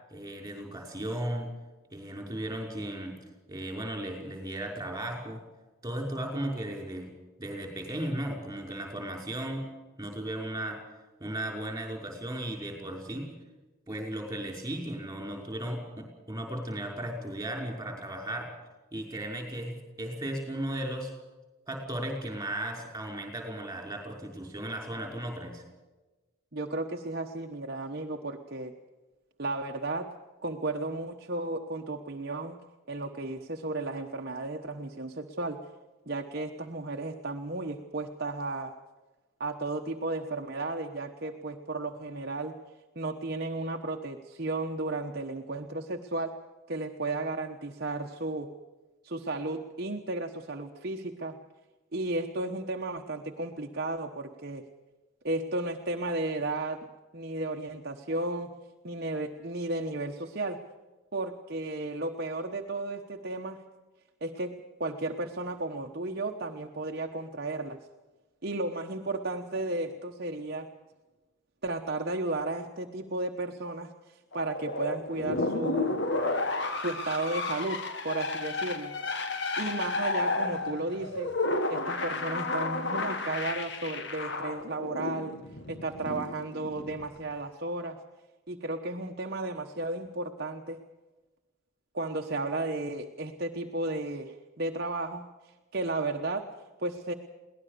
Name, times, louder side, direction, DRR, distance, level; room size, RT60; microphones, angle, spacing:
voice 1, 0.1-1.5 1.9-3.2 3.5-5.4 5.8-7.1 7.4-9.7 10.0-10.8 11.2-13.3 13.9-18.5 18.9-21.1 21.7-25.6, right 1 dB, 15° right, 2 dB, 5.5 m, -36 dB
voice 2, 26.5-28.7 29.4-30.1 30.4-32.6 32.9-35.6 36.1-38.7 39.4-42.6 42.9-46.3 46.7-48.5 49.0-51.4 51.9-54.6 55.2-58.5 58.8-60.6 61.1-63.6 64.2-67.8 68.4-70.7 71.6-73.9 74.3-76.0 76.8-79.0 79.6-81.3 81.7-85.4 85.7-88.0 88.5-90.8 91.9-95.2 95.7-96.5 96.8-97.1, right 2 dB, 50° right, 2 dB, 1.2 m, -34 dB
sound 1, 74.3-87.1, left 2 dB, 55° left, 1.7 m, -32 dB
22.5 x 18.0 x 6.8 m, 1.2 s
head